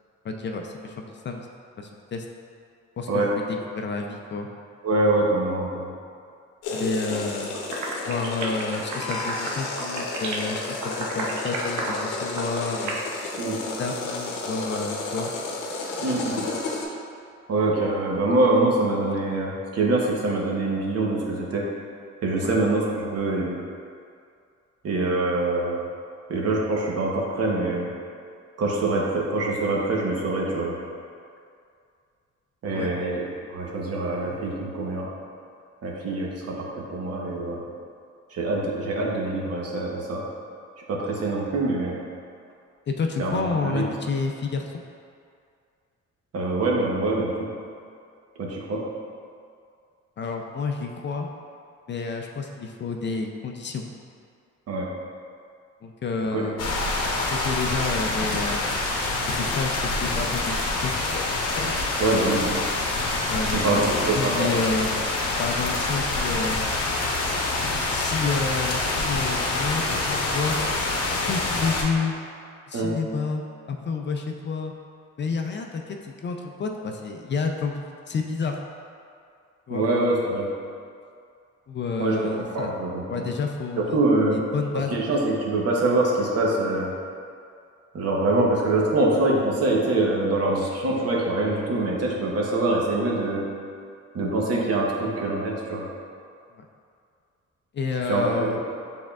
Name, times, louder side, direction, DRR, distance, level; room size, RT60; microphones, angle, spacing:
voice 1, 0.2-1.5 1.8-2.2 3.0-4.5 6.7-7.5 8.1-13.0 13.5-15.3 22.4-22.6 32.7-32.9 42.9-44.8 50.2-51.3 51.9-53.9 55.8-56.7 57.3-58.7 59.3-61.2 63.3-63.8 64.1-65.0 65.4-66.6 67.9-70.6 71.2-72.1 72.7-73.4 73.7-74.7 75.2-78.6 79.7-79.8 81.7-82.7 83.1-84.0 84.3-84.9 96.6-96.7 97.7-98.6, left 4 dB, 40° left, 3 dB, 0.4 m, -30 dB
voice 2, 4.8-5.9 13.4-13.6 16.0-16.5 17.5-21.6 22.2-23.5 24.8-25.8 26.3-27.9 28.6-30.8 32.6-33.2 33.5-35.1 35.8-37.6 38.3-40.2 40.9-42.0 43.2-43.8 46.3-47.5 48.4-48.8 54.7-54.9 56.3-56.5 62.0-62.7 63.5-64.6 72.7-73.0 79.7-80.5 82.0-82.3 82.5-83.2 83.8-84.4 84.7-86.9 87.9-93.5 94.1-95.8 98.1-98.6, right 2 dB, 55° right, -2 dB, 0.9 m, -24 dB
sound 1, 6.6-16.9, left 3 dB, 90° left, 0.7 m, -32 dB
sound 2, 7.4-13.0, right 2 dB, 80° right, 0.7 m, -33 dB
sound 3, 56.6-71.8, left 2 dB, 55° left, 0.8 m, -26 dB
6.3 x 3.6 x 2.3 m, 2.3 s
cardioid pair, 90°, 30 cm